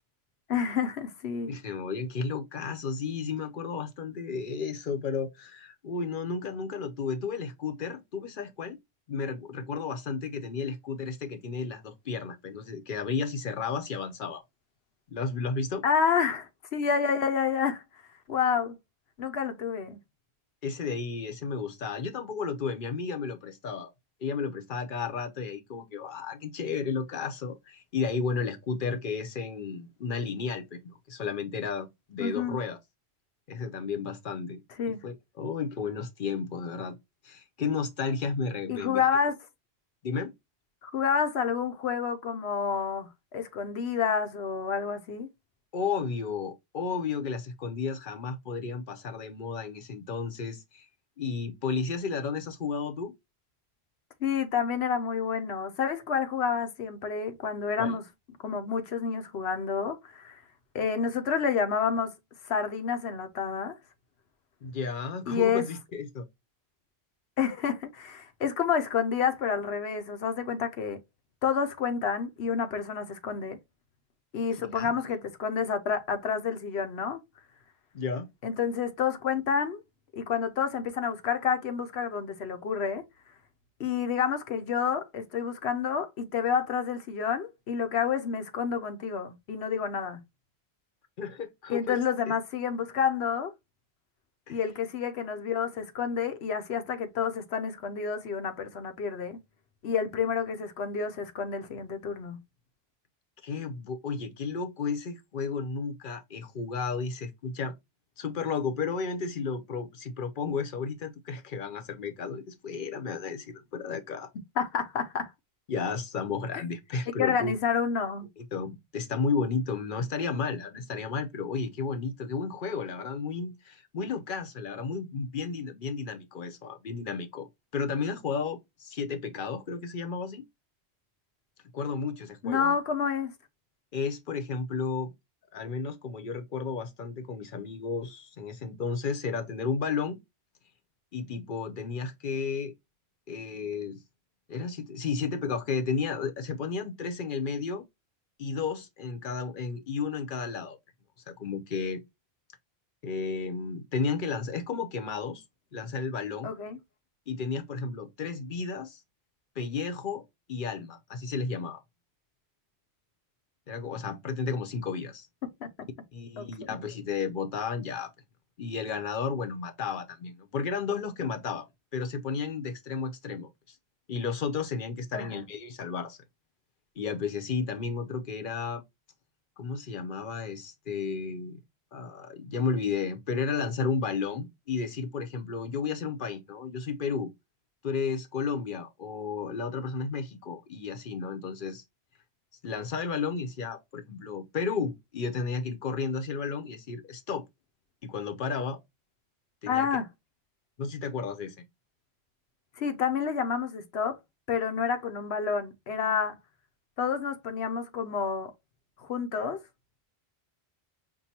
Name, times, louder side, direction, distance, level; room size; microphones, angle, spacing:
voice 1, 0.5-1.5 15.8-17.8 18.3-18.8 19.2-20.0 32.2-32.6 34.8-35.0 38.7-39.3 40.8-45.3 54.2-58.0 58.4-60.4 60.7-62.1 62.4-63.7 65.3-65.6 67.4-71.0 71.4-73.6 74.3-77.2 78.4-79.8 80.1-83.0 83.8-90.2 91.7-93.5 94.5-99.4 99.8-102.4 114.6-115.3 117.2-118.3 132.4-133.3 156.4-156.8 166.4-166.8 175.1-175.5 199.7-200.1 202.8-204.2 204.5-206.4 207.0-208.5 209.0-209.6, left 7 dB, 80° left, 1.0 m, -29 dB
voice 2, 1.5-8.8 9.1-14.4 15.1-15.8 20.6-23.9 24.2-32.8 33.5-34.6 34.9-37.0 37.2-39.0 40.0-40.3 45.7-50.9 51.2-53.1 57.8-58.0 64.6-66.3 74.7-74.9 77.9-78.3 91.2-92.0 92.3-92.4 94.5-94.6 103.4-107.8 108.2-114.3 115.7-117.6 118.4-127.5 127.7-130.4 131.7-132.7 133.9-135.1 135.5-140.2 141.1-142.7 143.3-144.0 144.5-147.8 148.4-150.8 151.3-152.0 153.0-155.4 155.7-156.5 157.3-159.0 159.6-160.2 160.5-161.8 163.7-165.3 166.1-168.1 168.6-171.7 171.9-173.8 174.1-176.2 177.0-178.8 179.6-181.6 181.9-187.3 187.8-191.8 192.6-197.4 198.0-198.8 199.6-199.9 200.8-201.5, left 5 dB, 55° left, 0.9 m, -33 dB
5.3 x 2.6 x 2.7 m
omnidirectional pair, 1.1 m